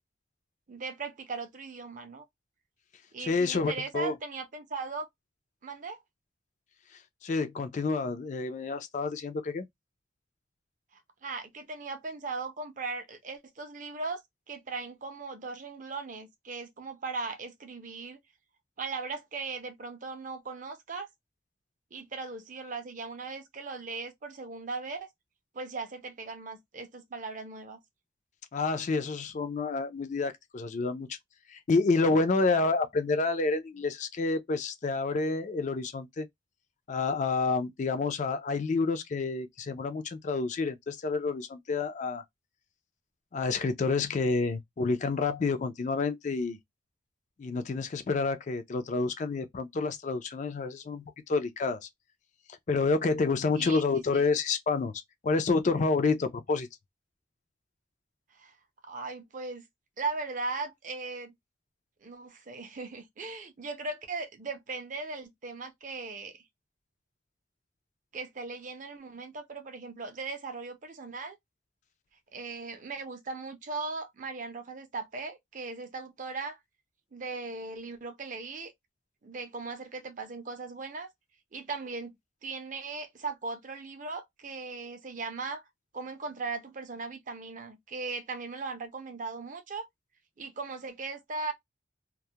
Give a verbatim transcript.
de practicar otro idioma, ¿no? Y Sí, sí me sobre interesa, todo. tenía pensado, ¿mande? Sí, continúa. Eh, ya estabas diciendo que qué. Ah, que tenía pensado comprar estos libros que traen como dos renglones, que es como para escribir palabras que de pronto no conozcas y traducirlas. Y ya una vez que los lees por segunda vez, pues ya se te pegan más estas palabras nuevas. Ah, sí, esos son ah, muy didácticos, ayudan mucho. Y, y lo bueno de a- aprender a leer en inglés es que pues te abre el horizonte a, a, digamos, a- hay libros que, que se demoran mucho en traducir, entonces te abre el horizonte a, a- a escritores que publican rápido, continuamente y, y no tienes que esperar a que te lo traduzcan y de pronto las traducciones a veces son un poquito delicadas. Pero veo que te gustan mucho los Sí, sí, sí. autores hispanos. ¿Cuál es tu autor favorito a propósito? Ay, pues la verdad, eh, no sé. Yo creo que depende del tema que, que esté leyendo en el momento, pero por ejemplo, de desarrollo personal, eh, me gusta mucho Marian Rojas Estapé, que es esta autora del libro que leí de cómo hacer que te pasen cosas buenas. Y también tiene, sacó otro libro que se llama Cómo encontrar a tu persona vitamina, que también me lo han recomendado mucho. Y como sé que esta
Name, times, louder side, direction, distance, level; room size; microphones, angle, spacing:
voice 1, 0.7-2.2 3.1-5.1 5.6-6.0 10.9-14.2 14.5-18.2 18.8-21.1 21.9-25.1 25.5-27.8 53.5-53.8 54.1-54.3 58.3-58.5 58.8-59.6 60.0-61.3 62.0-66.4 68.1-71.3 72.3-76.6 77.1-78.7 79.2-81.1 81.5-82.1 82.4-85.6 85.9-89.9 90.4-91.5, right 4 dB, 40° right, 0.5 m, -38 dB
voice 2, 3.2-4.2 7.2-9.7 28.5-31.1 31.5-36.3 36.9-42.2 43.3-46.6 47.4-51.8 52.7-54.9 55.2-56.7, left 4 dB, 40° left, 0.3 m, -29 dB
2.2 x 2.0 x 2.7 m
head